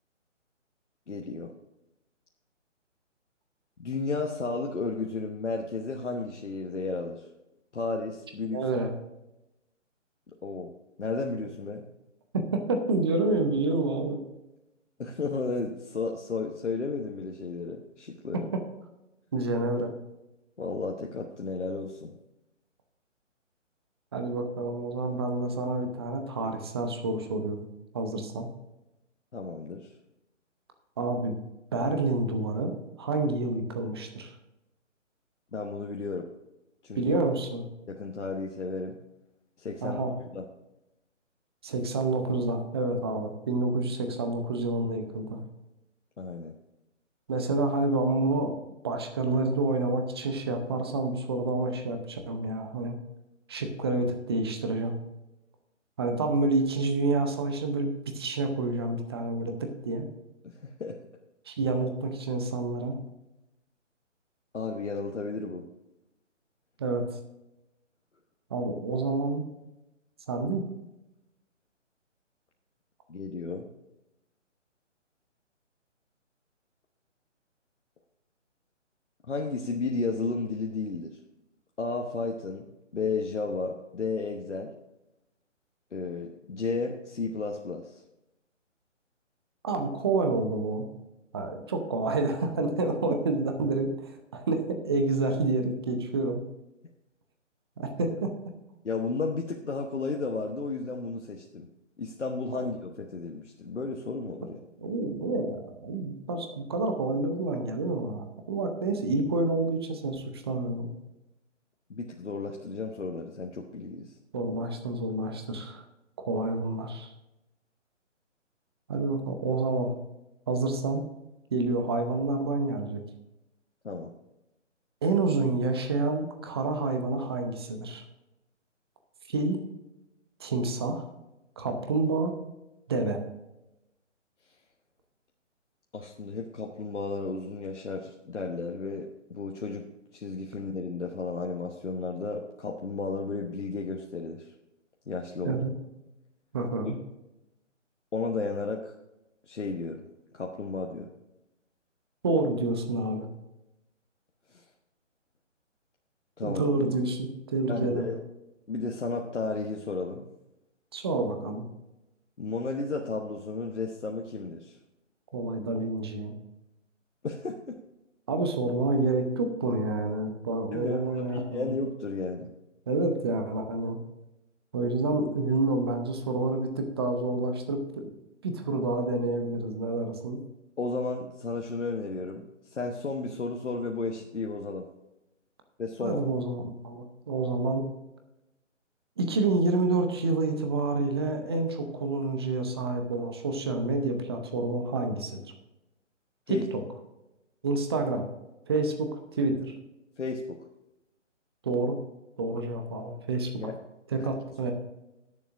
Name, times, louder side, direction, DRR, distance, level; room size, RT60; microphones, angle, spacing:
voice 1, 1.1-1.5 3.8-7.3 7.7-8.6 10.4-10.7 11.0-11.9 15.0-18.5 20.6-22.1 29.3-29.9 35.5-36.3 36.8-37.1 37.9-39.0 39.6-40.0 40.3-40.4 46.2-46.5 60.4-61.0 64.5-65.6 73.1-73.7 79.2-81.2 81.8-82.7 82.9-84.7 85.9-88.0 93.1-93.2 98.8-101.7 102.0-104.6 111.9-114.1 123.8-124.1 135.9-139.9 140.1-144.5 145.1-145.6 148.1-148.9 149.5-150.0 150.3-151.1 154.5-154.6 156.4-156.6 157.7-158.2 158.7-160.3 162.4-164.8 167.2-167.8 170.7-172.5 180.8-184.9 185.8-186.2 196.5-196.7 200.2-200.6 203.6-203.7 204.2-204.3 204.7-204.8, left 3 dB, 65° left, 2 dB, 1.1 m, -33 dB
voice 2, 8.5-8.9 12.3-14.2 19.3-19.9 24.1-27.6 27.9-28.5 31.0-31.3 31.7-34.3 36.9-37.7 39.8-40.1 41.6-45.4 47.3-48.5 48.8-53.0 53.5-55.0 56.0-60.1 61.5-63.0 66.8-67.1 68.5-69.5 70.3-70.6 89.6-90.9 91.3-96.4 97.8-98.3 104.8-110.9 114.3-115.8 116.2-117.1 118.9-119.9 120.5-121.0 121.5-123.0 125.0-128.0 129.3-129.6 130.4-131.1 131.6-132.4 132.9-133.2 145.4-145.7 146.5-147.0 152.2-153.3 156.4-158.1 160.9-161.6 165.3-166.4 168.3-171.7 172.9-174.0 174.7-178.1 178.4-180.4 186.0-187.9 189.2-195.4 196.5-196.8 197.6-198.3 198.7-199.8 201.6-202.0 202.4-203.5 204.1-204.7, right 2 dB, 20° right, 6 dB, 0.8 m, -28 dB
18.0 x 7.1 x 2.6 m, 0.95 s
figure-of-eight pair, 145°, 38 cm